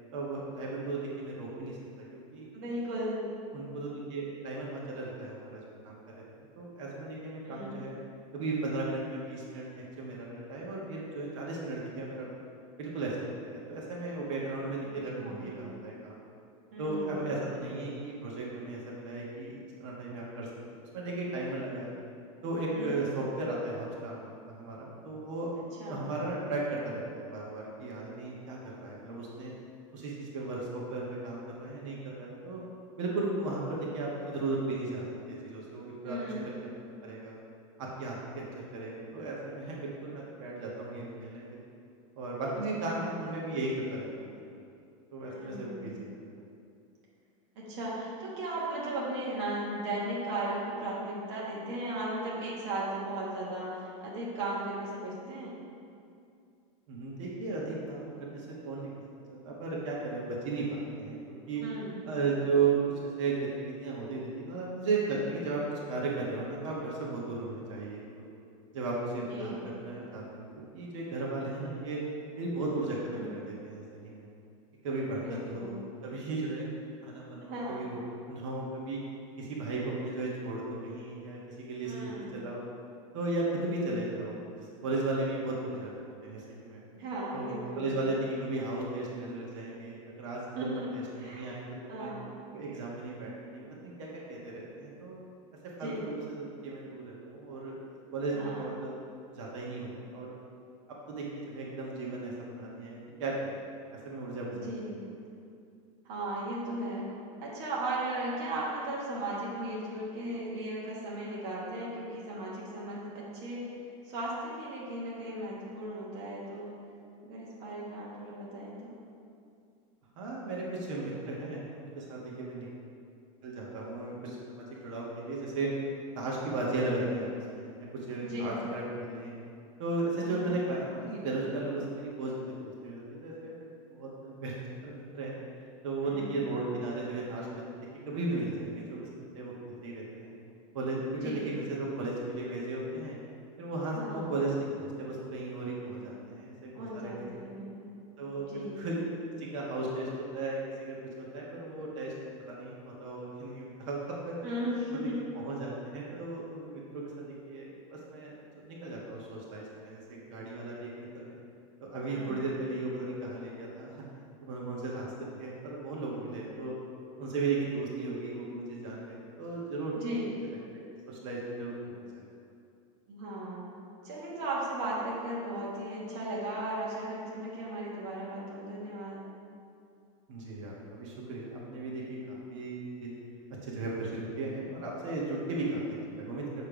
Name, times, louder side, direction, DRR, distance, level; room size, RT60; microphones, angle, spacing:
voice 1, 0.1-2.4 3.5-8.0 8.3-12.3 12.8-16.2 16.8-20.5 20.9-22.0 22.4-25.5 25.9-29.5 29.9-32.6 33.0-36.5 37.0-37.4 37.8-38.4 38.7-41.4 42.1-44.3 45.1-46.4 56.9-61.6 62.1-68.3 68.7-70.5 70.7-72.0 72.3-74.3 74.8-76.7 77.0-78.0 78.3-79.0 79.4-81.9 82.3-82.6 83.1-86.0 86.2-86.8 87.3-92.1 92.5-95.2 95.6-97.7 98.1-98.9 99.3-100.3 101.1-103.6 104.0-104.9 120.2-122.7 123.4-125.7 126.1-129.3 129.8-133.6 133.9-134.6 134.8-135.4 135.8-137.7 138.0-140.3 140.7-143.2 143.6-147.2 148.2-149.0 149.4-152.1 152.5-154.4 154.9-158.3 158.6-161.4 161.9-164.0 164.4-165.1 165.3-166.7 167.2-170.0 170.7-172.2 180.3-183.1 183.6-186.5, right 3 dB, 60° right, -4 dB, 1.2 m, -35 dB
voice 2, 2.5-3.3 7.4-7.8 15.2-15.7 16.7-17.2 22.7-23.0 25.8-26.1 36.0-36.4 42.8-43.1 45.2-46.0 47.5-55.6 61.6-62.1 69.3-69.8 73.1-73.4 75.2-75.8 77.4-77.9 81.9-82.4 86.9-88.0 90.5-90.9 91.1-91.5 91.9-92.4 95.8-96.0 98.3-98.6 104.5-105.0 106.0-107.1 107.4-113.7 114.0-116.8 117.2-119.0 128.2-128.6 130.2-130.5 136.0-136.4 141.2-141.5 143.9-144.3 146.7-147.9 148.4-148.9 154.4-155.2 162.1-162.4 169.9-170.3 173.1-173.7 174.0-179.2, right 1 dB, 40° right, -6 dB, 1.2 m, -36 dB
6.8 x 3.2 x 6.1 m, 2.4 s
supercardioid pair, 175°, 18 cm